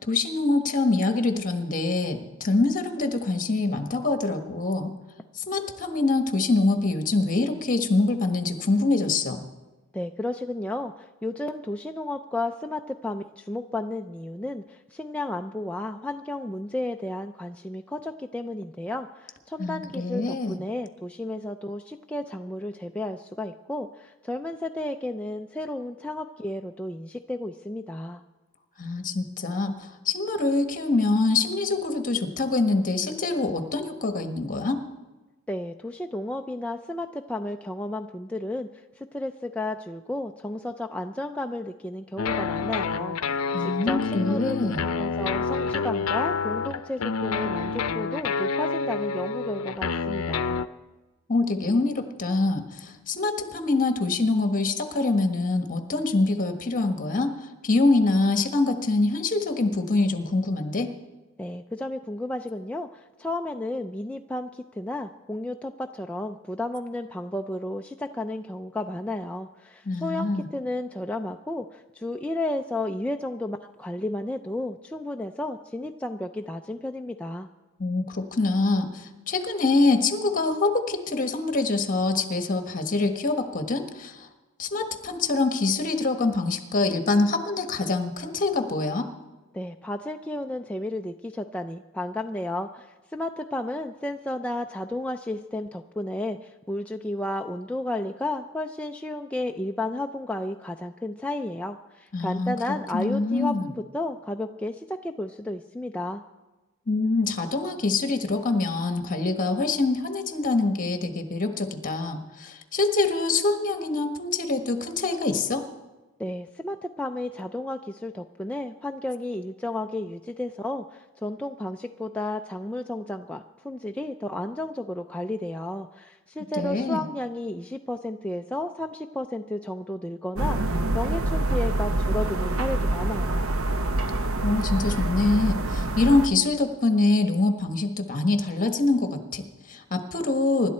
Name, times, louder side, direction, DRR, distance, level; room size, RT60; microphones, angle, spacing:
voice 1, 0.1-4.9 5.4-9.5 19.6-20.6 28.8-34.8 43.5-44.9 51.3-57.4 57.6-60.9 69.8-70.5 77.8-84.3 84.6-89.1 102.1-103.7 106.9-115.7 126.6-127.1 134.4-140.7, left 3 dB, 40° left, 6 dB, 1.4 m, -25 dB
voice 2, 9.9-28.2 35.5-38.7 39.0-50.6 61.4-77.5 89.5-106.2 116.2-133.5, left 1 dB, 5° left, 3 dB, 0.4 m, -33 dB
sound 1, 42.2-50.7, left 5 dB, 85° left, 0.6 m, -28 dB
sound 2, 130.4-136.3, right 1 dB, 75° right, 0.9 m, -26 dB
25.5 x 11.5 x 4.3 m, 1.2 s
head